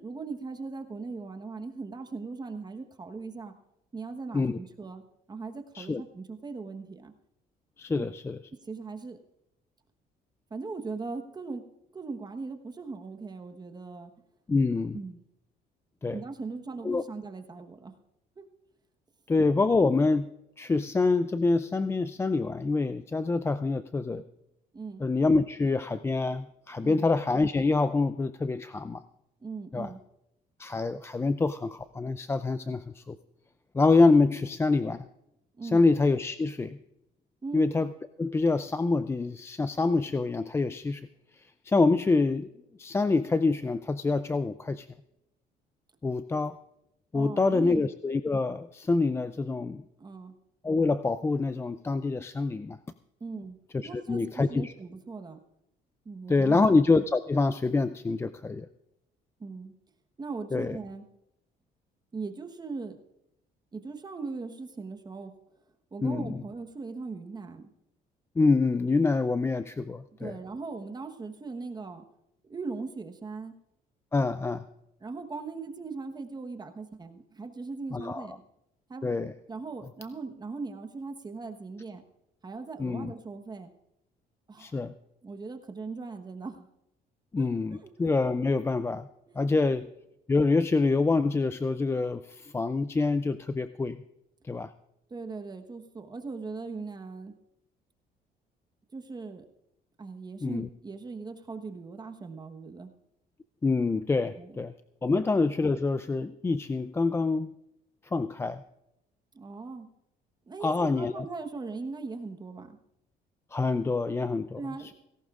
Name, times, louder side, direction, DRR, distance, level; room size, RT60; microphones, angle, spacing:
voice 1, 0.0-3.5 3.9-5.0 5.3-7.1 7.9-8.1 8.6-9.2 10.5-11.7 11.9-14.1 14.9-15.2 16.1-17.9 18.4-18.5 24.7-25.0 26.8-27.1 29.4-30.0 35.6-35.9 37.4-37.6 47.1-47.8 50.0-50.3 53.2-55.4 56.0-56.7 59.4-59.7 60.2-61.0 62.1-63.0 63.7-65.3 65.9-67.7 70.2-72.0 72.5-73.6 75.0-78.4 78.9-79.1 79.5-82.0 82.4-83.7 84.5-84.8 85.2-86.7 87.4-87.9 89.4-89.5 95.1-97.4 98.9-99.4 100.0-102.9 104.4-104.5 105.1-105.2 109.3-109.9 110.5-112.8 114.5-114.9, right 4 dB, 25° right, 5 dB, 1.2 m, -39 dB
voice 2, 7.8-8.4 14.5-15.0 16.0-16.2 16.8-17.0 19.3-20.3 20.6-24.2 25.0-29.0 29.7-29.9 30.6-33.2 33.7-35.1 35.6-36.8 37.5-37.9 38.2-41.0 41.3-42.5 42.8-44.9 46.0-46.6 47.1-49.8 50.6-52.8 53.7-54.7 56.3-58.7 60.5-60.8 66.0-66.4 68.4-70.3 74.1-74.6 77.9-78.2 79.0-79.3 82.8-83.1 84.6-84.9 87.3-89.1 89.4-89.9 90.3-94.0 94.4-94.7 100.4-100.7 103.6-104.7 105.0-107.5 108.1-108.6 110.6-111.2 113.5-114.6, left 3 dB, 15° left, 12 dB, 0.4 m, -26 dB
18.0 x 17.0 x 2.5 m, 0.84 s
cardioid pair, 110°, 17 cm